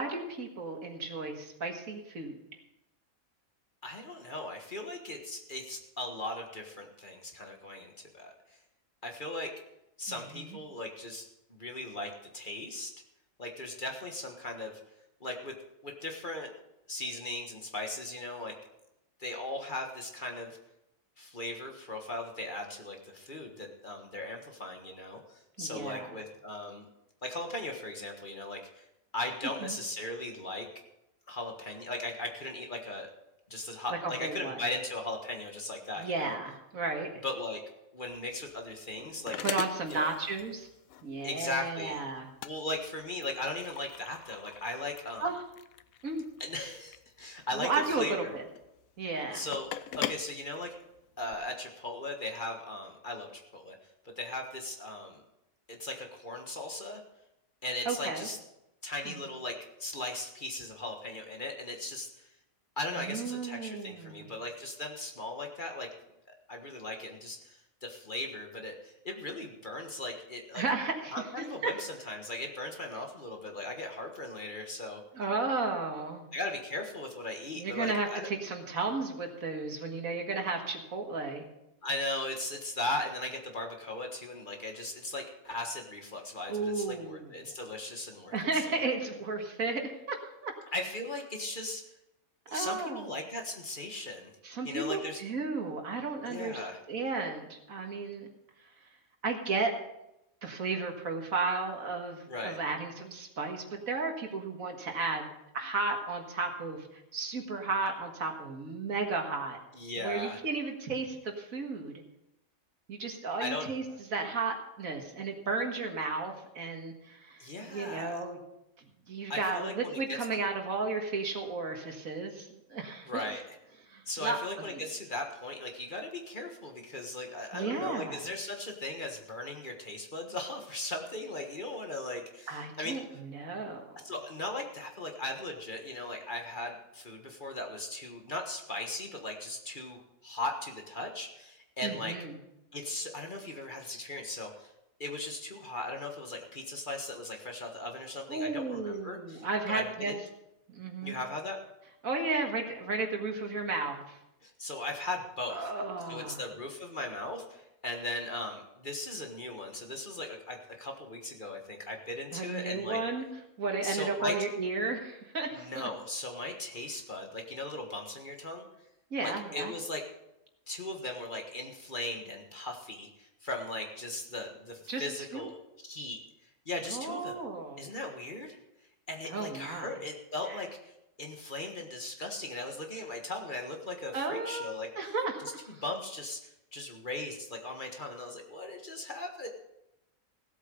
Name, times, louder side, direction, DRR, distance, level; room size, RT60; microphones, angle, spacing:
voice 1, 0.0-2.4 10.1-10.6 25.6-26.1 29.6-29.8 33.9-34.6 36.0-37.1 39.4-40.7 41.0-42.3 45.2-45.4 46.0-46.2 47.6-48.4 49.0-49.4 57.9-58.3 59.1-59.2 62.9-64.3 70.5-71.7 75.2-76.2 77.6-81.5 86.5-87.5 88.3-90.2 90.4-90.5 92.5-93.1 94.4-98.3 99.2-99.7 100.4-105.3 105.5-109.6 110.0-112.0 112.9-113.8 114.1-118.4 118.8-123.3 123.9-124.4 124.7-124.8 127.5-128.2 132.5-134.0 141.8-142.3 148.3-150.1 150.7-151.2 152.0-154.2 155.5-156.4 162.3-163.3 163.6-165.9 169.1-169.7 174.9-175.1 175.3-175.5 176.9-177.9 179.2-180.0 180.5-180.6 184.1-185.8, right 3 dB, 75° right, 3 dB, 2.1 m, -34 dB
voice 2, 3.8-8.3 9.0-9.5 10.0-12.9 13.4-14.8 15.2-15.5 15.8-16.5 16.9-18.5 19.2-20.6 21.2-26.9 27.2-28.9 29.1-30.7 31.3-33.1 33.5-36.3 37.2-37.6 37.9-39.3 39.9-40.1 41.2-42.0 42.4-45.3 46.4-48.3 49.3-50.7 51.2-53.7 54.2-55.2 55.7-57.0 57.6-58.4 58.8-62.3 62.8-65.9 66.5-70.6 71.1-75.0 76.3-78.3 81.8-88.3 88.6-88.8 90.7-91.8 92.5-94.3 94.6-95.2 96.2-96.8 102.3-102.6 109.7-110.4 113.4-113.7 117.4-118.2 119.3-120.2 123.1-123.4 124.1-133.2 134.0-142.1 142.7-144.7 145.0-150.2 151.0-151.6 154.4-155.7 156.1-163.0 163.8-164.3 165.5-168.7 169.2-170.0 170.7-175.6 175.8-176.2 176.6-177.4 177.8-178.6 179.1-185.1 185.4-185.5 185.8-189.5, left 2 dB, 35° left, 3 dB, 1.6 m, -38 dB
sound 1, 38.0-51.3, left 10 dB, 80° left, 1.1 m, -42 dB
16.5 x 8.3 x 5.4 m, 0.88 s
omnidirectional pair, 1.5 m